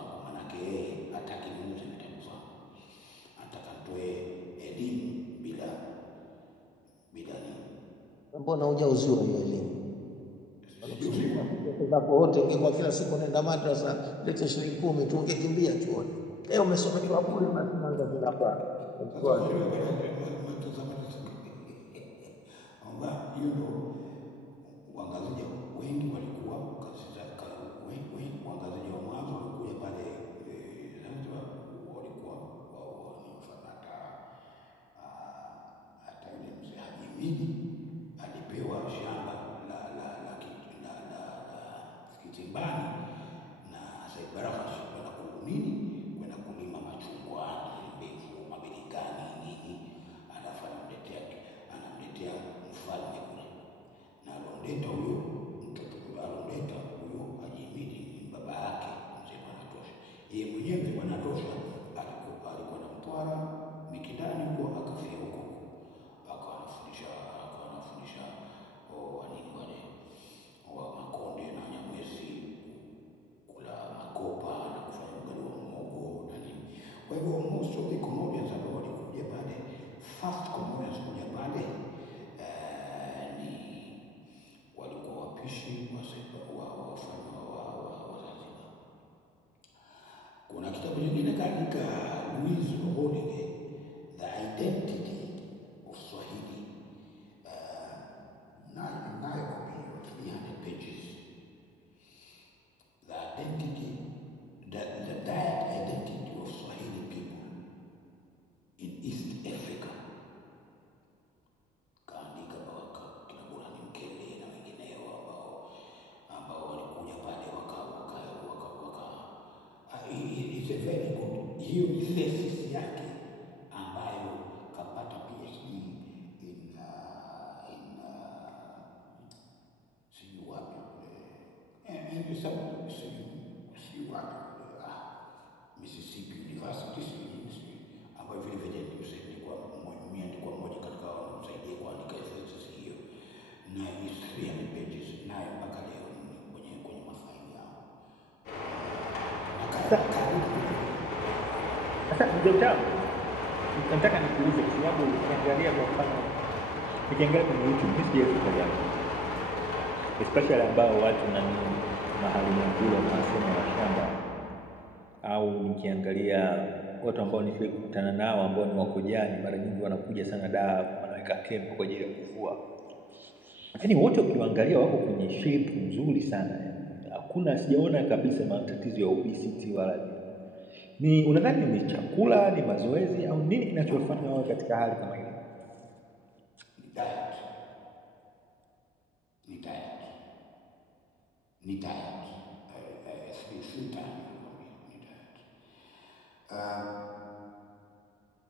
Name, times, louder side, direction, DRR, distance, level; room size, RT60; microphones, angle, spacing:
voice 1, 0.0-2.4 2.7-5.8 7.1-7.6 10.6-11.5 17.0-17.2 19.1-24.3 24.6-32.4 32.7-35.6 36.0-37.5 38.2-53.5 53.9-55.2 55.6-63.5 63.9-72.8 73.5-83.9 84.3-88.7 89.7-95.3 95.9-96.6 96.9-98.1 98.5-101.2 102.0-102.5 103.0-103.9 104.6-107.5 108.8-110.0 112.1-123.2 123.7-128.8 129.1-129.3 130.1-131.5 131.8-133.4 133.7-135.5 135.8-148.3 148.6-152.6 153.4-153.6 183.9-184.5 186.8-187.5 189.4-190.2 191.6-192.4 192.7-196.9, left 2 dB, 50° left, -2 dB, 2.2 m, -39 dB
voice 2, 8.3-9.7 10.8-11.0 11.8-14.0 14.2-16.1 16.5-18.6 19.0-19.4, left 3 dB, 25° left, 6 dB, 0.9 m, -27 dB
sound 1, 148.4-164.0, left 2 dB, 70° left, 2.5 m, -33 dB
voice 3, 152.2-153.1 153.8-156.3 156.9-158.9 160.0-161.8 162.2-164.1 165.2-166.7 167.0-172.6 173.1-180.2 180.7-183.9 184.2-185.3, right 2 dB, 10° right, 5 dB, 0.8 m, -28 dB
9.0 x 7.2 x 6.3 m, 2.9 s
cardioid pair, 110°, 17 cm